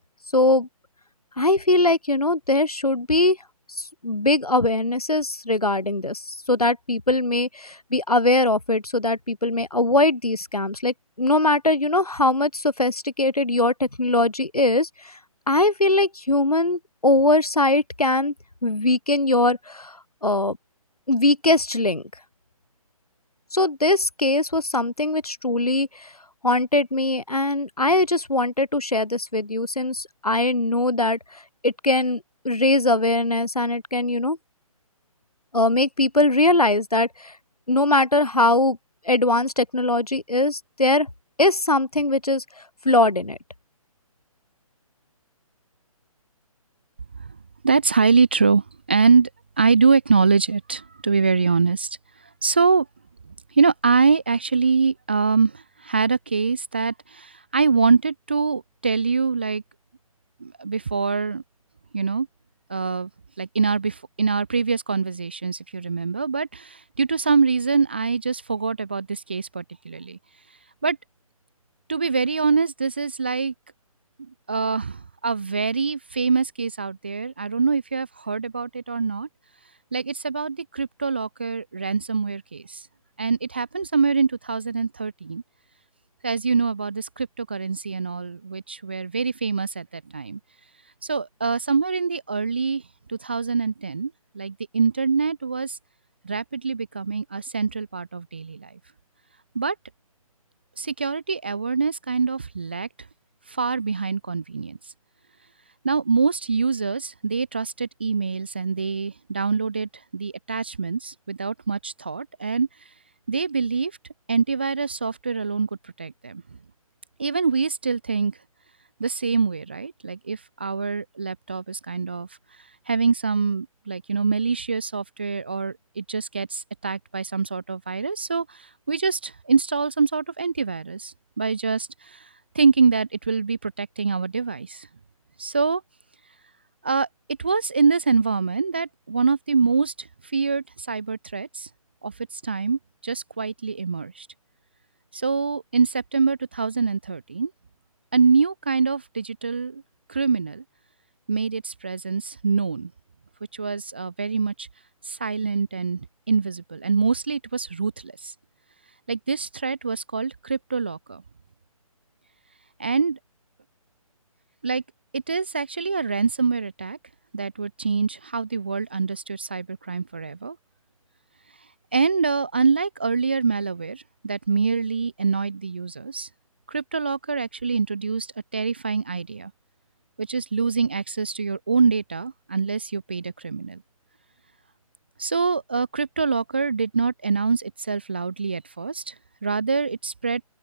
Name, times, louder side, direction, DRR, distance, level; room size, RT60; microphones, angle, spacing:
voice 1, 0.3-0.7 1.4-3.4 4.0-14.9 15.5-18.3 18.6-19.9 20.2-20.6 21.1-22.0 23.5-25.9 26.4-31.2 31.6-34.4 35.5-37.3 37.7-38.8 39.1-41.1 41.4-42.4 42.8-43.4, left 2 dB, 85° left, 1.1 m, -21 dB
voice 2, 47.6-49.3 49.6-51.9 52.4-52.9 53.5-59.6 60.4-61.4 61.9-62.3 62.7-63.1 63.4-70.2 70.8-71.0 71.9-73.5 74.5-79.3 79.9-82.8 83.2-85.4 86.2-90.4 91.0-92.8 93.1-95.8 96.2-98.8 99.5-99.8 100.8-102.9 103.5-104.8 105.8-112.7 113.3-113.9 114.3-115.7 116.0-116.4 117.2-118.3 119.0-122.3 122.9-132.2 132.6-134.9 135.4-135.8 136.8-137.1 137.4-140.1 140.3-141.7 142.0-144.3 145.1-147.5 148.1-149.8 150.1-150.6 151.3-152.9 153.5-154.7 155.1-158.3 159.1-161.2 162.8-163.2 164.6-164.8 165.1-167.0 167.3-170.6 171.9-176.3 176.7-178.3 178.5-179.5 180.2-183.8 185.2-189.1 189.4-190.4, right 5 dB, 20° right, 0.3 m, -24 dB
open air
figure-of-eight pair, 145°, 19 cm